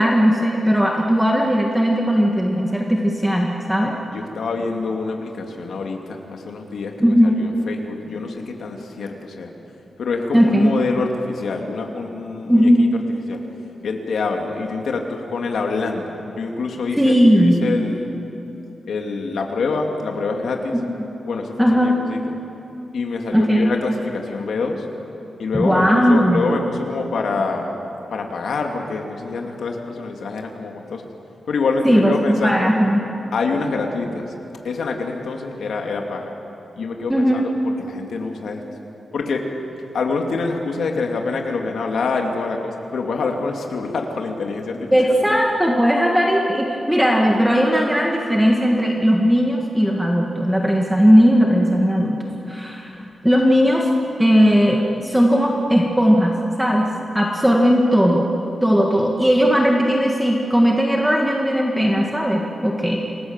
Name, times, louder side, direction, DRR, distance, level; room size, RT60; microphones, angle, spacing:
voice 1, 0.0-3.9 7.0-7.5 10.3-10.7 12.5-12.9 16.9-17.6 21.6-22.0 23.3-23.7 25.5-26.5 31.8-32.1 32.4-33.1 37.1-37.4 44.9-52.2 52.5-52.9 53.2-53.9 54.2-56.9 57.1-58.3 58.6-63.0, equal, 5° right, -1 dB, 1.8 m, -17 dB
voice 2, 4.1-9.5 10.0-12.7 13.3-13.4 13.8-18.1 18.9-20.8 21.3-22.3 22.9-24.9 25.4-27.7 28.1-31.1 31.5-32.7 33.3-34.3 34.6-36.3 36.8-38.6 39.1-39.5 39.9-45.3, left 4 dB, 85° left, 2 dB, 2.6 m, -26 dB
27.5 x 20.5 x 7.4 m, 3.0 s
wide cardioid pair, 155°, 0 cm